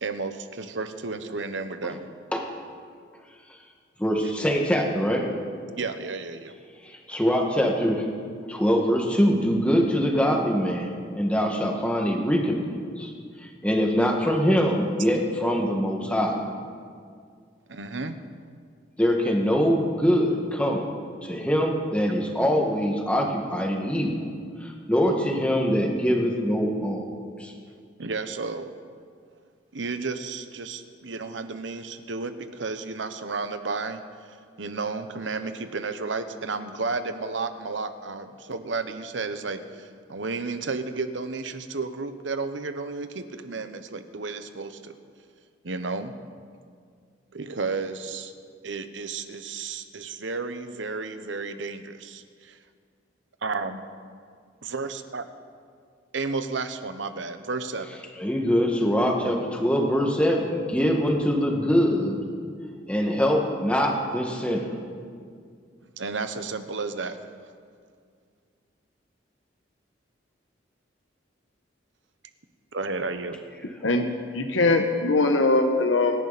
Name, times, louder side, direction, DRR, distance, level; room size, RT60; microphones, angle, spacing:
voice 1, 0.0-2.0 5.8-6.5 17.7-18.1 28.0-28.7 29.7-34.0 34.6-45.0 45.6-46.1 47.3-48.3 48.6-52.6 53.4-53.8 54.6-55.2 56.1-57.9 65.9-67.2 72.7-73.4, right 4 dB, 80° right, 9 dB, 1.0 m, -32 dB
voice 2, 4.0-5.2 6.8-8.1 8.5-12.6 13.0-13.1 13.6-16.5 19.0-20.9 21.2-24.1 24.6-27.1 27.4-27.5 58.2-62.2 62.9-64.8, equal, 5° left, 0 dB, 1.7 m, -23 dB
voice 3, 74.3-76.2, left 2 dB, 90° left, 5 dB, 1.1 m, -21 dB
26.0 x 11.0 x 4.2 m, 2.1 s
head